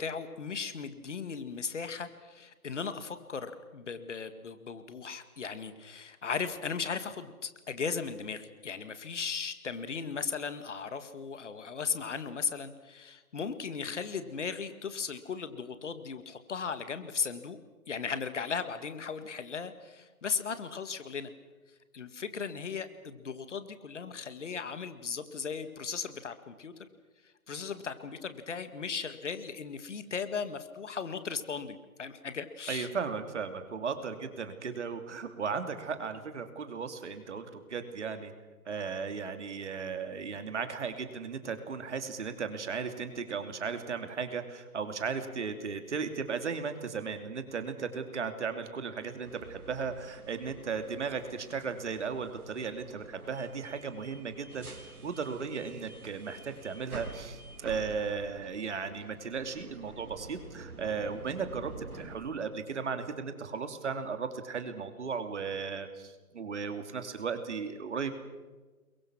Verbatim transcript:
بتاعه مش مديني المساحة ان انا افكر ب ب ب بوضوح. يعني عارف انا مش عارف اخد اجازة من دماغي، يعني مفيش تمرين مثلا اعرفه او او اسمع عنه مثلا ممكن يخلي دماغي تفصل كل الضغوطات دي وتحطها على جنب في صندوق، يعني هنرجع لها بعدين نحاول نحلها بس بعد ما نخلص شغلنا. الفكرة ان هي الضغوطات دي كلها مخلية عامل بالظبط زي البروسيسور بتاع الكمبيوتر. البروسيسور بتاع الكمبيوتر بتاعي مش شغال لان في تابة مفتوحة ونوت ريسبوندنج، فاهم حاجة؟ ايوه فاهمك فاهمك ومقدر جدا كده و... وعندك حق على فكره في كل وصف انت قلته بجد يعني. آه يعني آه يعني معاك حق جدا ان انت هتكون حاسس ان انت مش عارف تنتج او مش عارف تعمل حاجه او مش عارف ت... ت... ت... تبقى زي ما انت زمان، ان انت ان انت ترجع تعمل كل الحاجات اللي انت بتحبها، ان انت دماغك تشتغل زي الاول بالطريقه اللي انت بتحبها. دي حاجه مهمه جدا وضروريه انك محتاج تعملها. آه يعني ما تقلقش الموضوع بسيط. آه وبما انك جربت الحلول قبل كده معنى كده ان انت خلاص فعلا قربت تحل الموضوع و... و... وفي نفس الوقت قريب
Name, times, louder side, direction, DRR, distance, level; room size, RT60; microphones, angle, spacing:
voice 1, 0.0-17.6 17.9-21.3 21.9-26.9 27.5-32.9, left 6 dB, 50° left, 11 dB, 2.0 m, -37 dB
voice 2, 32.7-38.3 38.7-54.7 55.0-68.2, right 5 dB, 50° right, 8 dB, 2.8 m, -36 dB
sound 1, 49.2-62.2, right 3 dB, 75° right, 3.9 m, -48 dB
28.5 x 22.5 x 6.2 m, 1.3 s
figure-of-eight pair, 145°, 44 cm